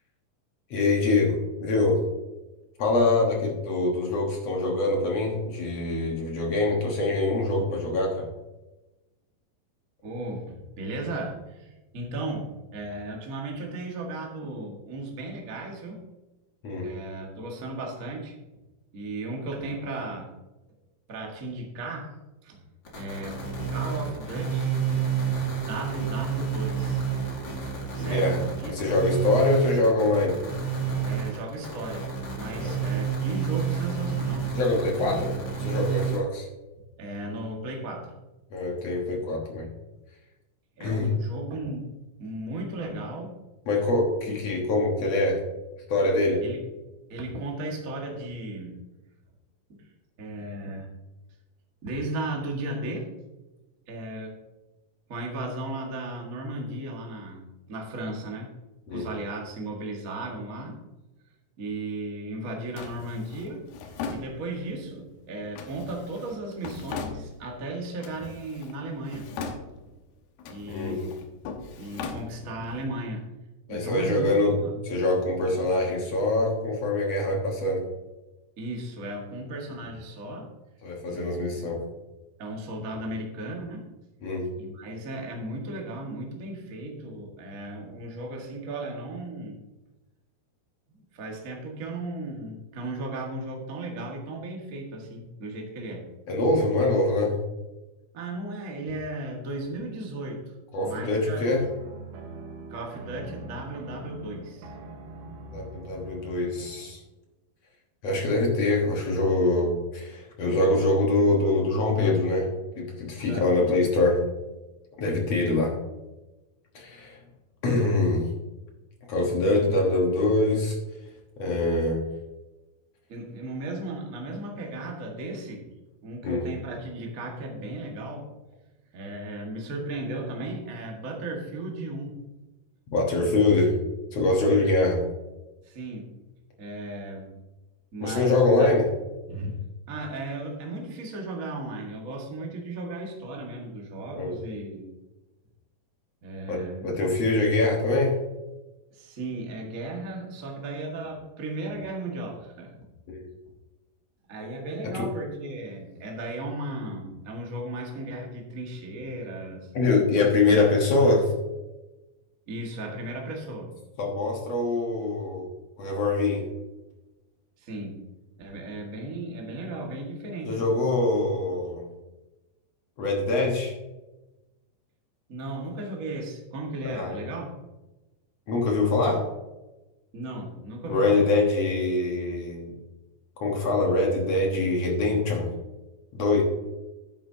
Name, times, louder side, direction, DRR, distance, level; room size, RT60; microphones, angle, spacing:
voice 1, 0.7-2.0 2.8-8.3 16.6-16.9 28.0-30.4 32.6-32.7 34.5-36.5 38.5-39.7 40.8-41.1 43.7-45.4 45.9-46.4 58.9-59.1 70.7-71.0 73.7-74.5 74.9-77.9 80.8-81.8 84.2-84.5 96.3-97.4 100.7-101.6 105.5-107.0 108.0-112.5 112.8-114.2 115.0-115.8 116.7-117.2 117.6-118.3 119.1-120.8 121.4-122.0 126.2-126.5 132.9-133.8 134.1-135.0 138.0-138.9 144.1-144.4 146.5-148.2 153.1-153.3 154.9-155.1 159.7-161.3 164.0-165.5 165.8-166.5 170.5-171.9 173.0-173.7 176.8-177.2 178.5-179.3 180.9-182.7 183.4-185.5 186.1-186.4, left 2 dB, 60° left, 0 dB, 1.7 m, -24 dB
voice 2, 10.0-16.0 16.8-18.4 18.9-20.3 21.1-22.1 22.4-22.6 22.9-25.3 25.7-27.1 27.9-28.3 28.6-29.0 31.0-34.5 35.0-35.1 37.0-38.1 40.8-41.8 42.2-43.3 44.2-44.6 46.4-46.6 47.1-48.8 49.7-49.9 50.2-50.9 51.8-53.1 53.9-54.4 55.1-57.4 57.7-58.5 58.9-60.8 61.6-69.3 70.5-71.2 71.8-73.2 73.7-74.8 78.6-80.5 81.1-81.6 82.4-83.8 84.6-89.6 90.9-96.0 98.1-101.5 102.7-104.7 113.3-113.4 119.4-119.8 123.1-125.6 126.0-128.3 128.9-132.2 133.4-133.6 134.4-134.7 135.6-136.1 136.6-137.3 137.9-138.7 139.3-144.8 146.2-146.9 148.9-152.8 154.3-159.7 162.5-163.7 167.6-168.0 168.4-170.8 175.3-177.5 180.1-181.3, right 2 dB, 70° right, -1 dB, 0.8 m, -35 dB
sound 1, 22.8-36.2, right 7 dB, 40° left, 2.0 m, -29 dB
Drawer open or close, 62.8-64.8 65.6-67.6 68.0-68.8 69.1-70.0 70.4-72.8, left 5 dB, 80° left, 3.2 m, -39 dB
sound 2, 101.4-107.0, right 3 dB, 85° right, 3.5 m, -43 dB
11.0 x 9.4 x 2.8 m, 1.1 s
omnidirectional pair, 4.7 m